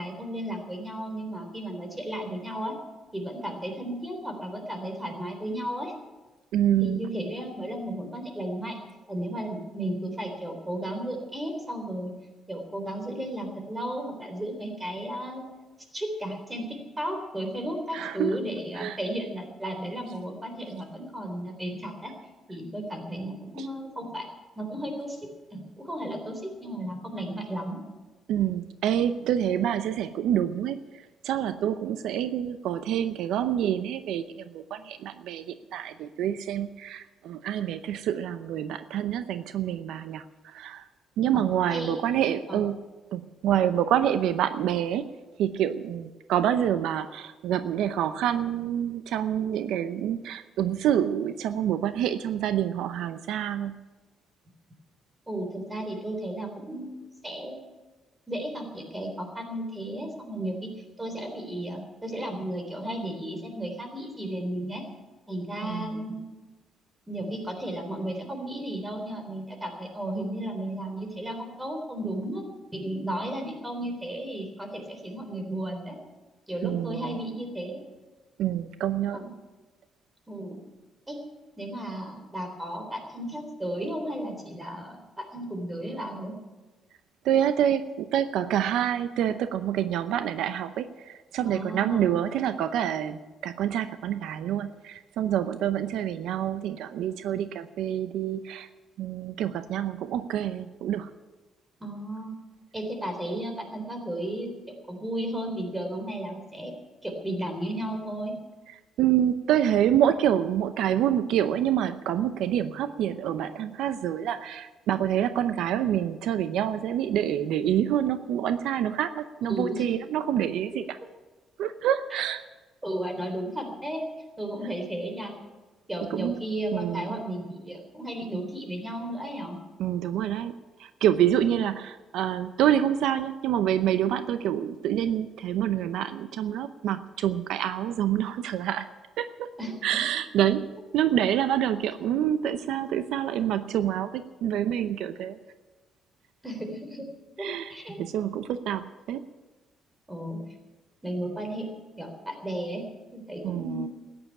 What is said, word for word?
không liên lạc với nhau, nhưng mà khi mà nói chuyện lại với nhau ấy thì vẫn cảm thấy thân thiết hoặc là vẫn cảm thấy thoải mái với nhau ấy, thì Ừm. như thế mới là một mối quan hệ lành mạnh. Còn nếu mà mình cứ phải kiểu cố gắng gượng ép, xong rồi kiểu cố gắng giữ liên lạc thật lâu, hoặc là giữ mấy cái uh, streak cả trên TikTok với Facebook các thứ để uh, thể hiện là, là đấy là một mối quan hệ mà vẫn còn bền chặt đấy, thì tôi cảm thấy nó cũng uh, không phải, nó cũng hơi toxic, cũng không phải là toxic nhưng mà là không lành mạnh lắm. Ừm, ê, tôi thấy bà chia sẻ cũng đúng ấy. Chắc là tôi cũng sẽ có thêm cái góc nhìn ấy về những cái mối quan hệ bạn bè hiện tại để tôi xem ờ, ai mới thực sự là người bạn thân nhất dành cho mình bà nhỉ. Nhưng mà ngoài mối quan hệ Ờ, ừ, ừ, ngoài mối quan hệ về bạn bè ấy, thì kiểu có bao giờ bà gặp những cái khó khăn trong những cái ứng xử trong các mối quan hệ trong gia đình họ hàng xa không? ồ, thực ra thì tôi thấy là cũng sẽ dễ gặp những cái khó khăn như thế ấy. Xong rồi nhiều khi tôi sẽ bị ờ, tôi sẽ là một người kiểu hay để ý xem người khác nghĩ gì về mình ấy, thành ra nhiều khi có thể là mọi người sẽ không nghĩ gì đâu, nhưng mà mình sẽ cảm thấy ồ hình như là mình làm như thế là không tốt không đúng á. Mình nói ra những câu như thế thì có thể sẽ khiến mọi người buồn đấy, kiểu Ừ, lúc tôi hay bị như thế. ừ, công nhận. Còn ừ. Ê, nếu mà bà có bạn thân khác giới không, hay là chỉ là bạn thân cùng giới với bà thôi? Tôi á, tôi tôi có cả hai, tôi tôi có một cái nhóm bạn ở đại học ấy, trong đấy có năm À, đứa, thế là có cả cả con trai cả con gái luôn. Xong rồi bọn tôi vẫn chơi với nhau, thỉnh thoảng đi chơi, đi cà phê, đi ừm, kiểu gặp nhau cũng ok, cũng được. à. Ê, thế bà thấy bạn thân khác giới kiểu có vui hơn bình thường không, hay là sẽ kiểu bình đẳng như nhau thôi? Ừm, tôi thấy mỗi kiểu mỗi cái vui một kiểu ấy, nhưng mà có một cái điểm khác biệt ở bản thân khác giới là bà có thấy là con gái mà mình chơi với nhau sẽ bị để để ý hơn, nó con trai nó khác lắm, nó vô tri Ừ. lắm, nó không để ý gì cả. Ừ, bà nói đúng thật đấy, tôi cũng thấy thế nha. Kiểu nhiều Cũng khi con ừm. cái bọn mình bị cũng hay bị đố kỵ với nhau nữa ấy nhở. Ừm, đúng rồi đấy. Kiểu, ví dụ như là, ờ, tôi thì không sao nhá, nhưng mà với mấy đứa bạn tôi, kiểu, tự nhiên thấy một người bạn trong lớp mặc trùng cái áo giống nó chẳng hạn. Đấy, lúc đấy là bắt đầu, kiểu, ừm, tại sao tại sao lại mặc trùng áo với với mình, kiểu thế. Nói chung là cũng phức tạp phết. Ừ, mấy mối quan hệ kiểu bạn bè ấy tôi thấy cũng Ừm.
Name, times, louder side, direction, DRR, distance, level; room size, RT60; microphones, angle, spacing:
voice 1, 0.0-2.7 3.1-5.9 6.8-8.8 9.1-12.1 12.5-15.4 15.9-22.1 22.5-24.3 24.6-27.8 41.3-41.4 41.7-42.0 42.5-42.6 55.3-56.9 57.2-57.6 58.3-60.7 61.0-64.8 65.3-66.2 67.1-72.4 72.7-76.0 76.5-77.8 79.1-79.3 80.3-80.6 81.1-81.2 81.6-86.3 91.5-92.1 101.8-102.3 102.7-104.5 104.9-106.7 107.0-108.3 119.5-119.9 122.8-124.0 124.4-125.4 125.9-129.6 139.6-140.1 146.4-147.1 147.4-148.0 150.1-150.4 151.0-151.7 152.0-152.8 153.1-153.9, right 1 dB, 10° right, 4 dB, 3.7 m, -34 dB
voice 2, 6.5-7.0 17.9-18.4 18.8-19.0 23.6-23.7 28.3-40.9 41.2-42.8 43.1-45.1 45.4-53.8 65.6-66.0 76.6-77.2 78.4-79.3 87.2-98.7 99.0-101.1 109.0-121.0 121.6-122.4 126.1-126.4 126.7-127.2 129.8-130.5 130.8-138.9 139.2-139.5 139.8-144.1 144.4-145.4 147.4-147.7 148.0-149.2 153.4-153.9, right 10 dB, 85° right, 12 dB, 0.7 m, -27 dB
13.5 x 9.7 x 9.8 m, 1.2 s
cardioid pair, 105°, 0 cm